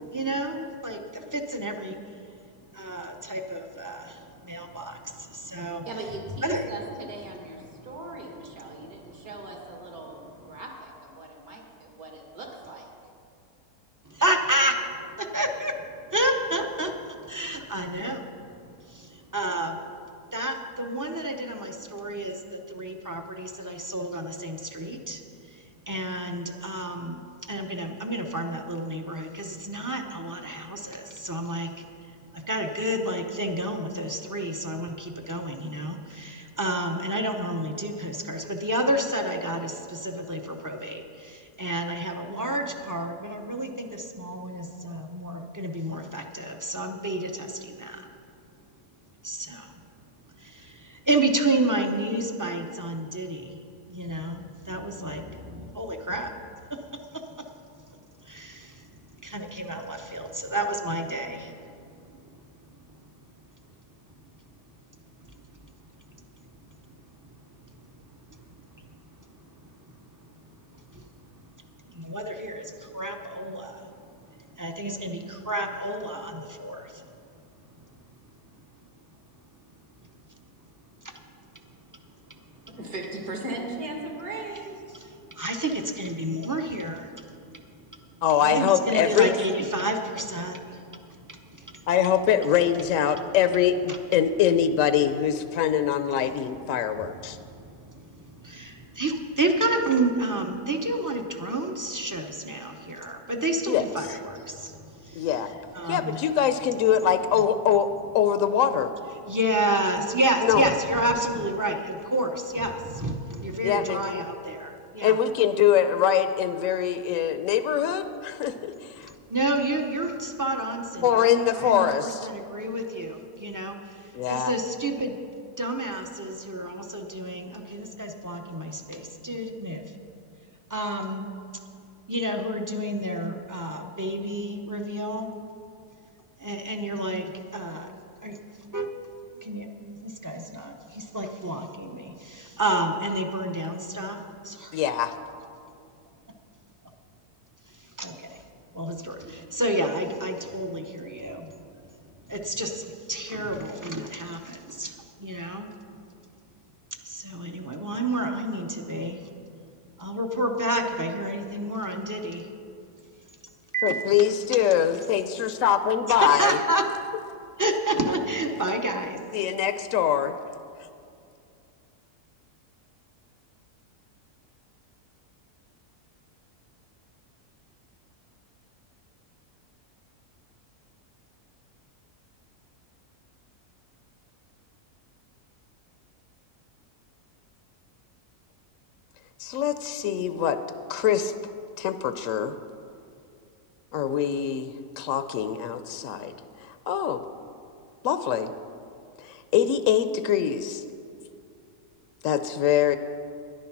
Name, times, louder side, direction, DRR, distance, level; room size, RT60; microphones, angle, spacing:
voice 1, 0.1-2.0 2.7-5.8 6.4-6.7 7.7-7.9 8.8-8.9 14.0-14.8 15.2-15.7 16.1-18.2 18.9-19.8 20.3-22.4 22.7-25.2 25.5-27.2 27.5-31.7 32.3-48.1 49.2-49.7 50.4-56.3 57.4-57.5 58.2-58.9 59.2-61.6 69.6-69.7 70.7-71.1 71.9-73.8 74.6-77.0 82.6-82.7 84.9-87.2 88.4-90.9 91.3-91.8 93.9-94.0 97.3-105.3 105.7-106.2 109.3-115.2 119.0-125.2 125.6-129.8 130.7-131.3 132.1-135.3 136.4-137.9 138.2-138.4 138.7-138.9 139.4-139.7 140.0-144.2 144.4-144.8 147.7-148.4 148.7-151.6 152.3-155.7 157.0-159.2 160.0-162.5 163.7-164.1 166.2-166.8 167.6-169.2, right 1 dB, 25° right, 4 dB, 0.4 m, -30 dB
voice 2, 5.8-10.2 10.5-12.9 82.7-84.8, right 2 dB, 65° right, 1 dB, 2.4 m, -38 dB
voice 3, 88.2-89.4 91.9-97.4 103.7-103.9 105.2-105.5 105.9-108.9 110.4-110.7 113.6-114.2 115.0-119.1 121.0-122.3 124.1-124.5 144.7-145.2 163.8-166.6 169.3-170.3 189.4-190.6 190.9-191.3 191.8-192.6 193.9-196.3 196.9-197.3 198.0-198.5 199.2-200.8 202.2-203.0, left 9 dB, 65° left, 10 dB, 0.8 m, -23 dB
13.0 x 10.5 x 5.9 m, 2.5 s
omnidirectional pair, 1.7 m